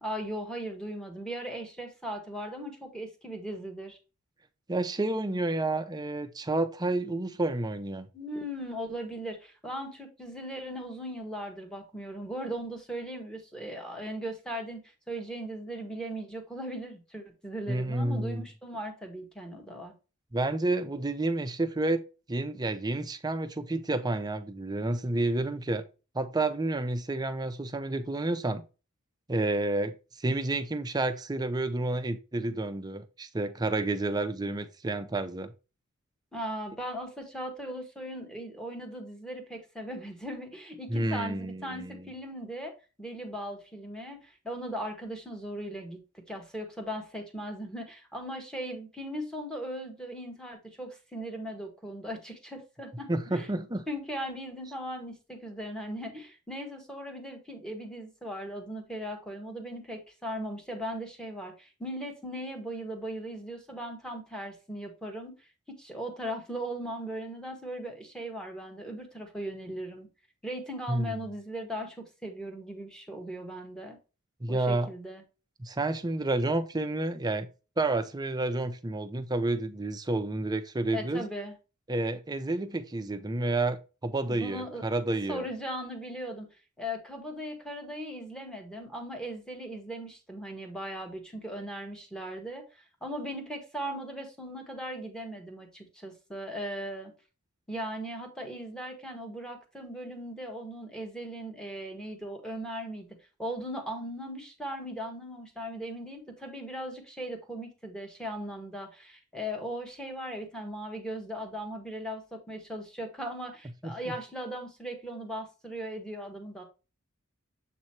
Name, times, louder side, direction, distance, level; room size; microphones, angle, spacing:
voice 1, 0.0-4.0 8.1-14.8 15.1-19.9 36.3-42.7 43.0-53.5 53.9-65.4 65.7-70.1 70.4-74.0 74.5-75.2 80.9-81.5 84.3-84.8 85.3-86.5 86.8-97.1 97.7-103.1 103.4-116.6, equal, 5° left, 1.3 m, -38 dB
voice 2, 4.7-8.1 17.7-18.4 20.3-22.0 22.3-25.8 26.1-28.6 29.3-35.5 40.9-42.1 53.1-53.8 70.9-71.2 74.4-74.9 75.6-77.5 77.8-81.3 81.9-85.4, right 2 dB, 20° right, 0.6 m, -30 dB
7.5 x 3.1 x 4.2 m
head